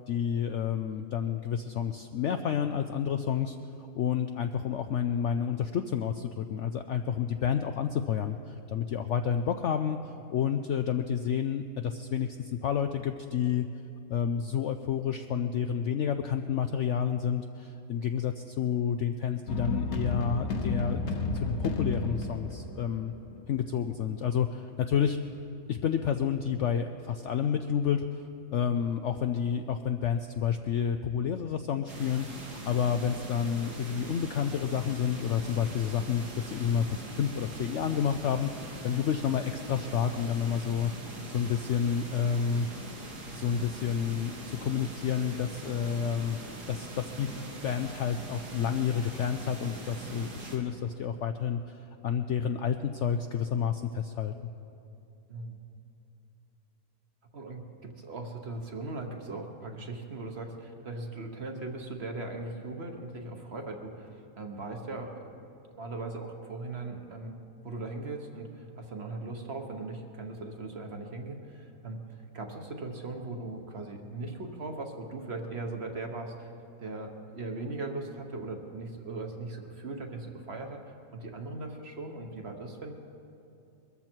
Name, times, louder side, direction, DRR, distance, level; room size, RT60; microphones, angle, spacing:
voice 1, 0.1-3.6 3.9-13.7 14.1-23.1 23.5-25.2 25.7-28.2 28.5-36.8 37.1-40.9 41.3-42.7 43.3-46.4 46.7-47.3 47.6-54.3, left 8 dB, 65° left, 7 dB, 0.7 m, -30 dB
sound 1, 19.5-23.5, left 3 dB, 50° left, 1.2 m, -32 dB
Haifoss Waterfall, 31.9-50.6, right 2 dB, 85° right, 2.8 m, -42 dB
voice 2, 57.3-65.4 65.8-76.5 76.8-82.9, right 2 dB, 45° right, 3 dB, 1.3 m, -39 dB
22.0 x 14.0 x 4.5 m, 2.7 s
omnidirectional pair, 1.7 m